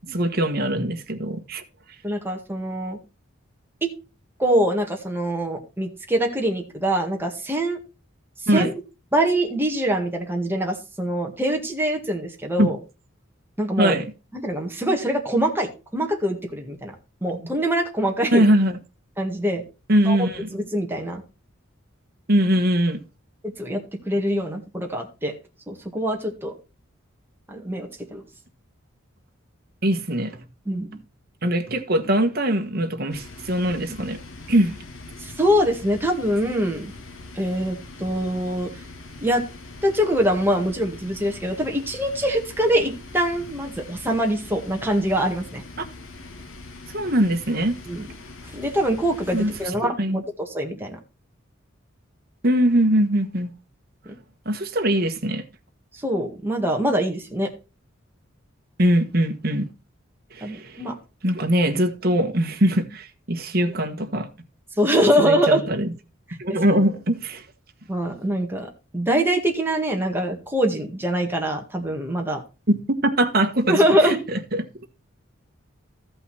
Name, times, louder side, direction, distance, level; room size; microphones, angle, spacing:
voice 1, 0.1-1.6 8.5-8.7 12.6-12.7 13.8-14.0 18.3-18.7 19.9-20.5 22.3-23.0 29.8-30.4 31.4-34.2 34.5-34.7 45.8-45.9 46.9-47.7 49.3-49.5 49.8-50.2 52.4-53.5 54.4-55.4 58.8-59.7 60.3-60.8 61.2-64.3 65.2-65.9 66.4-67.4 72.7-74.6, right 1 dB, 45° right, 1.5 m, -21 dB
voice 2, 2.0-3.0 3.8-3.9 4.4-7.8 8.5-8.7 9.1-12.8 13.6-13.9 14.3-16.9 17.2-18.5 19.2-19.6 20.1-20.2 20.5-21.2 23.4-25.3 25.7-26.5 27.5-28.2 30.7-31.0 35.2-36.9 37.3-38.7 39.2-39.4 39.8-45.6 47.9-48.2 48.5-50.2 50.5-51.0 55.9-57.5 60.4-60.9 64.8-65.6 66.5-66.6 67.9-72.4 73.7-74.2, equal, 10° right, 1.8 m, -24 dB
sound 1, 33.1-49.7, left 2 dB, 80° left, 1.9 m, -42 dB
14.5 x 5.5 x 4.3 m
head